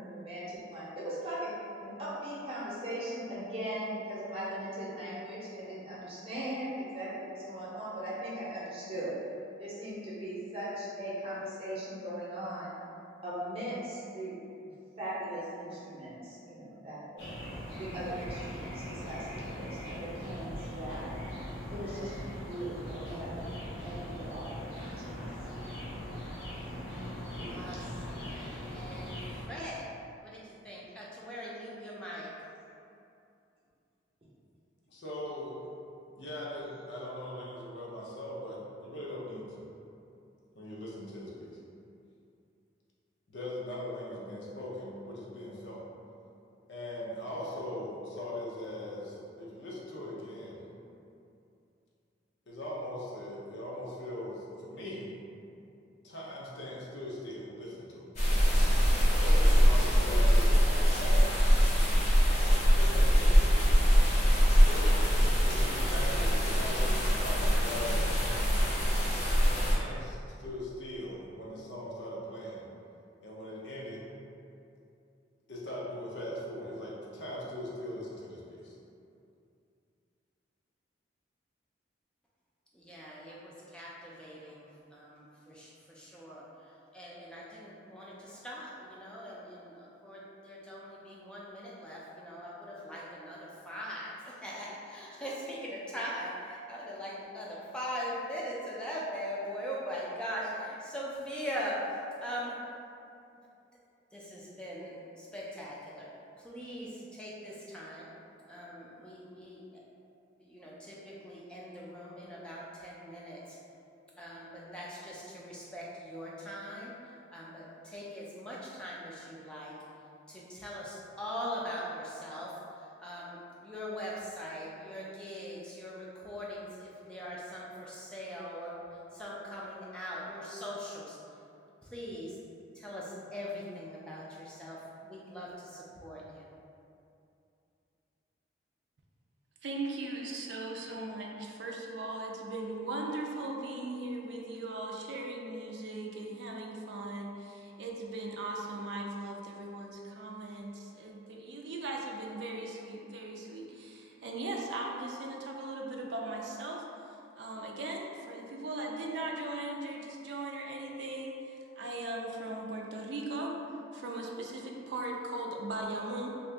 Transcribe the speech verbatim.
romantic one. It was like a, an upbeat conversation again because of my limited language. I didn't understand exactly what was going on, but I think I understood. There seemed to be such a conversation going on amidst the fabulous instruments, you know, that the, the other instruments, the saxophones and other pianists had. It was just beautiful, and I wanted to thank you all for watching this. Fred, what did you think? Uh, to where you your mic? So, yeah, I didn't. I don't know the language well myself, but you really don't need to when you're listening to this piece. There's another language being spoken, which is being felt. And I also saw this as, if you listen to it again, it's almost a, it almost feels, for me, time stands stood still listening to it. Stood still when the song started playing, and when it ended, it started moving fast forward. It's like time stood still listening to this piece. Yeah, it was captivating, um, for for sure, and and I didn't want it to stop, you know, and and for there to only be one minute left, you know, I would have liked another five. Speaking of time, I would have liked another five minutes of that bad boy. Oh my gosh, Sophia, um, this has been spectacular. Please take this time. Um, we we you know typically end the room in about ten minutes, um, but that's just to respect your time. Um, but take as much time as you like to tell us all about yourself, um, your website, your gigs, your recordings, if there are some for sale or some coming out, your socials. Please tell us everything about yourself. We'd love to support you. Thank you so, so much. First of all, it's been wonderful being here with you all, sharing music and having fun. It's been awesome. I've loved everyone's comments. And you, you guys have been very sweet, very sweet. And yes, I'm just going to talk a little bit about myself. Um, again, for the people that did not join or just join or anything, I am from Puerto Rico, from a specific part called Bayamón.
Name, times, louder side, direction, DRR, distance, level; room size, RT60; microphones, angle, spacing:
voice 1, 0.0-1.5 1.8-9.2 9.6-12.7 13.2-14.4 15.0-17.3 17.8-21.1 21.7-22.1 22.4-23.3 23.7-25.3 27.3-27.6, right 1 dB, 30° right, -8 dB, 0.7 m, -39 dB
sound 1, 17.2-29.4, equal, 90° left, 1.1 m, -40 dB
voice 2, 27.5-27.8 28.1-29.1 29.4-29.8 30.2-32.3 82.7-102.7 104.1-106.1 106.4-108.1 108.5-109.6 110.4-113.6 114.2-119.7 120.3-128.8 129.1-131.2 131.9-132.4 132.7-136.5, equal, 5° left, -6 dB, 0.4 m, -41 dB
voice 3, 34.9-35.5 36.2-39.6 40.5-41.5 43.3-45.8 46.7-50.6 52.5-55.2 56.0-58.1 59.2-61.5 62.7-63.5 64.7-65.0 65.4-68.8 69.5-72.7 73.2-74.0 75.5-78.7, left 1 dB, 70° left, -5 dB, 0.6 m, -40 dB
sound 2, 58.2-69.8, equal, 40° left, 0.7 m, -23 dB
voice 4, 139.6-156.8 157.4-163.6 163.9-166.3, right 2 dB, 70° right, 0 dB, 0.4 m, -38 dB
2.8 x 2.5 x 3.4 m, 2.6 s
head